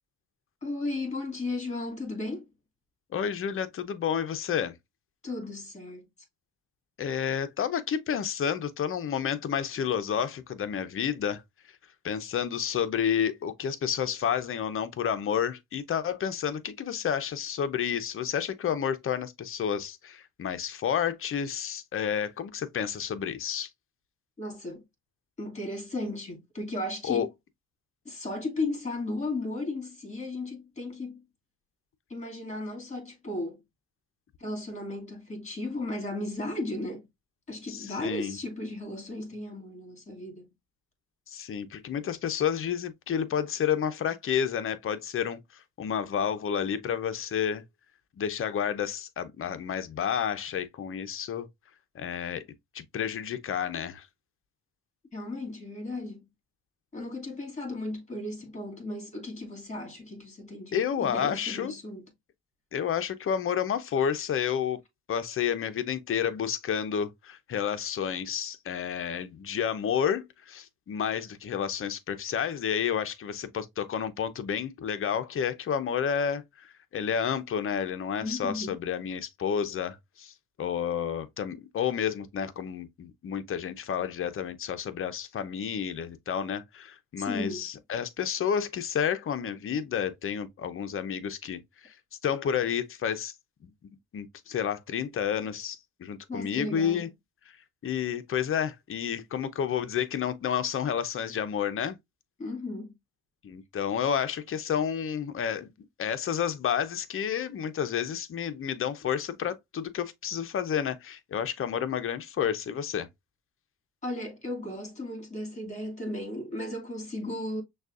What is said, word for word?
Oi, bom dia, João. Tudo bem? Oi, Júlia, tudo bom? E você? Tudo certo. É, tava aqui pensando, estou num momento mais filosófico da minha vida, pensando sobre o que as pessoas fazem ou não por amor, e tava pensando, o que que você acha sobre isso? Você acha que o amor torna as pessoas mais fortes? É, como que você pensa sobre isso? Nossa, interessante, porque eu acho que Ou, só de pensar no amor em si, a gente tem que imaginar não só, tipo, relacionamento afetivo, mas amizade, né? Acho que vários sim. tipos de relações têm amor na nossa vida. Sim, porque muitas pessoas dizem que ele pode ser uma fraqueza, né? Pode ser um, uma válvula ali para você deixar a guarda s- a- a- mais baixa e com isso é, te prejudicar, né? Realmente, é verdade. Eu nunca tinha pensado muito por esse ponto, mas o que que você acha? O que que você tem de Eu ideia sobre o acho, assunto? eu acho que o amor é uma força. Eu passei a minha vida inteira buscando relações é, de amor mais do que relações superficiais, e aí eu acho que você po- tocou num ponto bem legal, que é que o amor é, ele é amplo, né? Ele não é só Uhum. sobre a minha esposa, ou, tam- ou mesmo, né, como muita gente fala diretamente só sobre as famílias e tal, né? Sim. Mas as pessoas que cercam a minha vida, eu tenho alguns amigos que estão por ali faz, sei lá, trinta anos junto Nossa, que comigo legal. e e, pois é, e como que eu vou dizer que não, não são relações de amor, né? Uhum. Então eu acho que são é, essas as bases que muitas vezes me, me dão força para tudo que eu preciso fazer, né? Eu acho que o amor é uma grande força. E você? Olha, eu gosto muito dessa ideia também, mas eu consigo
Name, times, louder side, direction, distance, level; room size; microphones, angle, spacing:
voice 1, 0.6-2.4 5.2-6.0 24.4-24.8 25.4-27.3 28.0-31.2 32.1-33.6 34.4-37.1 37.5-40.5 55.1-56.2 56.9-62.0 78.2-78.8 87.2-87.6 96.3-97.1 102.4-103.0 114.0-117.6, left 2 dB, 25° left, 2.3 m, -35 dB
voice 2, 3.1-4.7 7.0-11.4 12.0-23.7 27.0-27.3 37.7-38.4 41.3-47.6 48.2-51.5 51.9-52.4 52.7-54.1 60.7-61.8 62.7-64.8 65.1-92.0 92.2-93.3 93.8-97.1 97.5-97.6 97.8-102.0 103.4-105.7 106.0-113.1, left 8 dB, 45° left, 0.7 m, -30 dB
6.2 x 2.4 x 2.4 m
cardioid pair, 90°, 30 cm